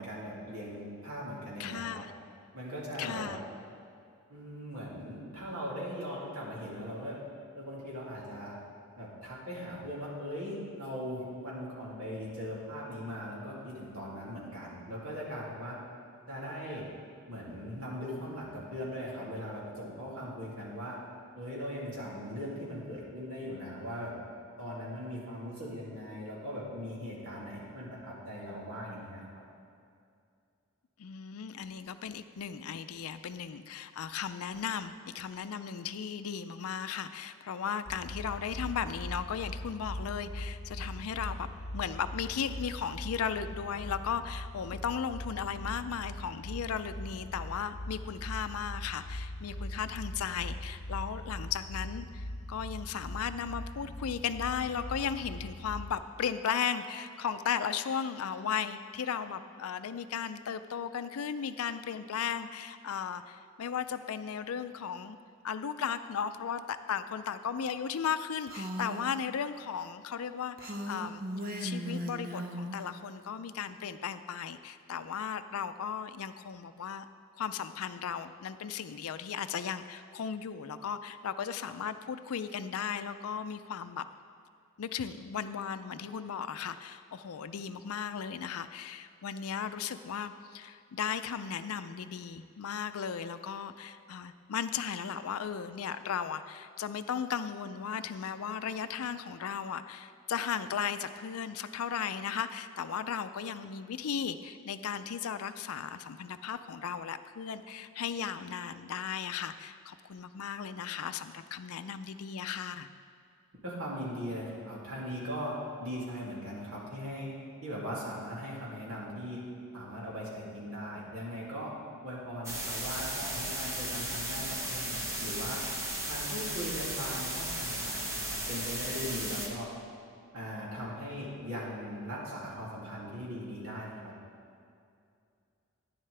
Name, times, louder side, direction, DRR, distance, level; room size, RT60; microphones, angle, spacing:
voice 1, 0.0-2.0 2.5-3.4 4.3-7.2 7.5-8.6 9.0-15.8 16.3-16.8 17.3-21.0 21.3-24.1 24.6-29.4 113.6-117.3 117.6-119.4 119.7-121.7 122.0-125.6 126.0-129.7 130.3-134.1, equal, 85° right, -5 dB, 2.6 m, -39 dB
voice 2, 1.6-2.1 3.0-3.4 31.0-41.5 41.7-65.2 65.4-71.3 71.6-77.0 77.4-84.1 84.8-112.9, left 7 dB, 80° left, 12 dB, 0.4 m, -36 dB
sound 1, 37.9-55.9, left 1 dB, 55° left, 0.8 m, -41 dB
Female speech woman speaking, 68.5-69.1 70.6-72.9, equal, 45° right, 0.8 m, -37 dB
sound 2, 122.4-129.5, right 1 dB, 15° right, 1.0 m, -35 dB
11.0 x 10.5 x 3.3 m, 2.4 s
head